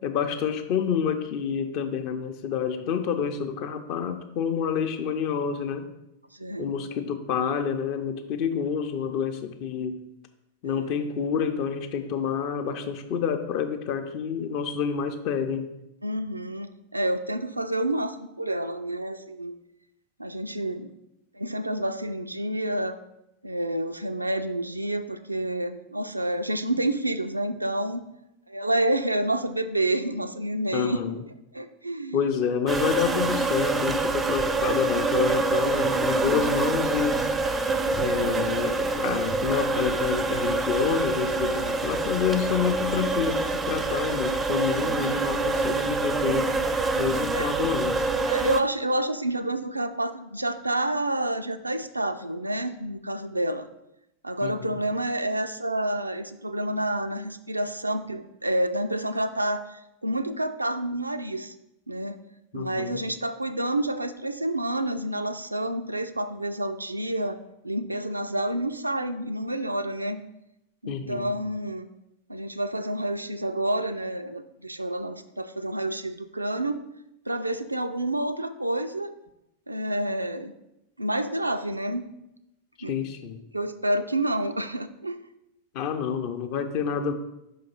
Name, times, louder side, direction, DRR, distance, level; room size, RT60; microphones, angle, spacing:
voice 1, 0.0-5.9 6.6-10.0 10.6-15.7 30.7-31.2 32.1-37.2 37.9-46.5 46.9-48.1 54.4-54.8 62.5-63.0 70.9-71.3 82.9-83.4 85.7-87.1, left 7 dB, 45° left, 7 dB, 0.6 m, -28 dB
voice 2, 6.3-6.7 10.6-10.9 16.0-19.6 20.2-20.9 21.3-23.0 23.4-28.0 28.5-31.0 31.5-32.2 38.2-38.5 47.3-47.5 48.3-53.7 54.2-61.5 61.9-62.2 62.5-67.4 67.6-70.2 70.8-71.9 72.3-76.8 77.3-79.2 79.7-80.5 81.0-82.1 82.8-82.9 83.5-85.2, right 1 dB, 85° right, 9 dB, 0.3 m, -29 dB
sound 1, 32.7-48.6, right 3 dB, 15° right, 0.4 m, -26 dB
5.3 x 3.7 x 5.2 m, 0.88 s
figure-of-eight pair, 90°, 0 cm